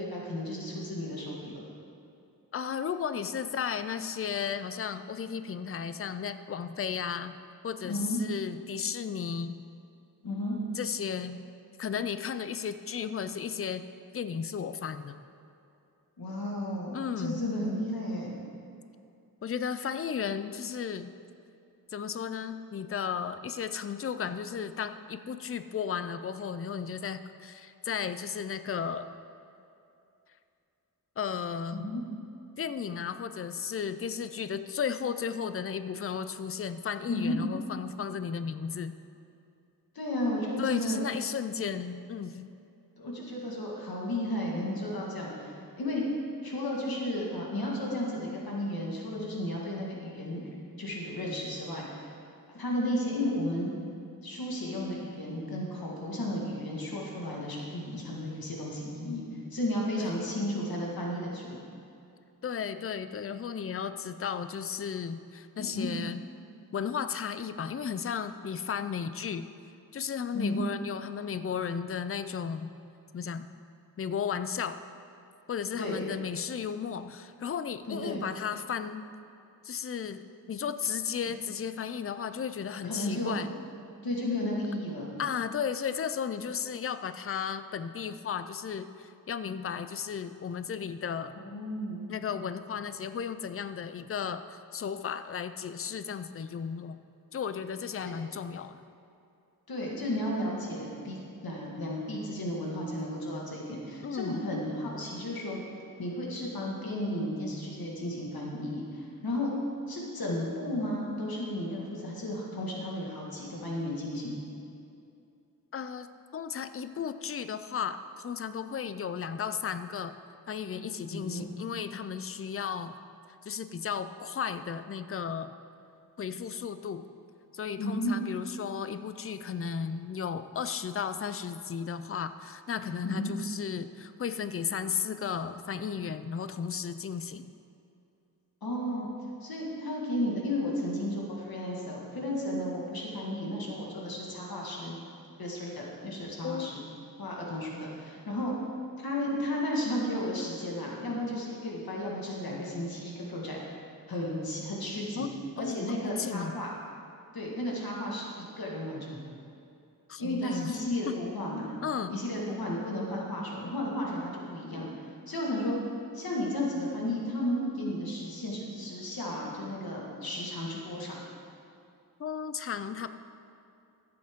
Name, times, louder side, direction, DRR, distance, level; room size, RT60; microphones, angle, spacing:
voice 1, 0.0-1.6 7.8-8.2 10.2-10.6 16.2-18.3 31.7-32.0 37.1-37.4 39.9-41.0 43.0-46.0 46.4-50.4 50.8-52.1 52.5-53.7 54.2-61.6 65.6-65.9 70.3-70.6 75.8-76.1 77.9-78.2 82.8-83.5 84.0-85.2 91.3-92.0 98.0-98.1 99.7-105.6 106.0-109.5 109.9-114.4 121.1-121.4 127.8-128.1 133.0-133.3 138.6-139.1 139.4-145.0 145.4-146.8 147.2-148.6 149.0-153.6 154.1-155.3 155.6-156.7 157.3-158.3 158.6-159.2 160.2-161.7 162.1-165.8 166.1-171.2, left 1 dB, 80° left, -3 dB, 1.8 m, -33 dB
voice 2, 2.5-7.4 7.6-9.5 10.8-11.4 11.8-13.9 14.1-15.2 16.9-17.5 19.4-21.1 21.9-29.1 31.2-31.9 32.6-39.0 40.6-42.5 60.0-60.3 62.4-66.2 66.7-69.5 69.9-72.7 73.1-73.5 74.0-74.8 75.5-79.0 79.6-83.5 85.2-91.4 92.1-97.0 97.3-98.8 104.0-104.4 115.7-116.1 116.3-120.2 120.5-122.9 123.4-125.5 126.2-127.0 127.5-137.5 146.4-146.7 155.1-155.3 155.6-156.6 160.1-160.7 161.1-161.2 161.8-162.2 172.2-173.1, left 7 dB, 40° left, 11 dB, 0.4 m, -34 dB
14.0 x 7.8 x 3.7 m, 2.6 s
wide cardioid pair, 90°, 36 cm